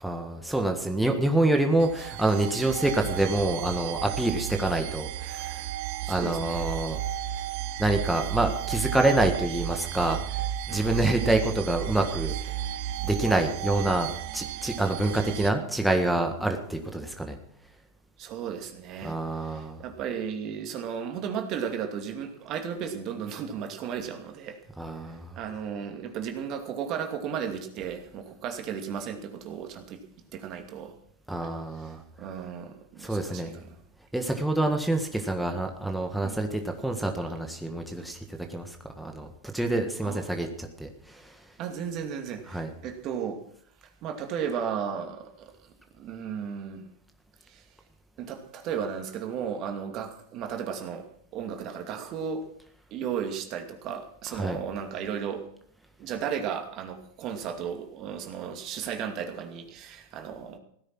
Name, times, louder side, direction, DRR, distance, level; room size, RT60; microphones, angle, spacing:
voice 1, 0.0-5.7 6.1-7.0 7.8-12.6 13.0-17.4 19.0-19.8 24.8-25.4 31.3-32.0 33.0-33.6 34.1-39.3 39.5-41.5 42.5-42.7 54.3-54.6, right 2 dB, ahead, 3 dB, 1.6 m, -27 dB
sound 1, 1.8-15.5, right 11 dB, 65° right, 1.2 m, -33 dB
voice 2, 6.0-6.6 10.7-11.1 18.2-24.6 25.1-30.0 30.3-31.0 31.8-31.9 32.2-33.8 36.2-36.4 40.0-40.2 41.6-43.4 44.0-46.9 47.4-47.6 48.2-52.5 52.9-55.5 56.0-60.6, right 7 dB, 45° right, 5 dB, 2.5 m, -35 dB
16.5 x 10.0 x 6.1 m, 0.66 s
hypercardioid pair, 115°, 0 cm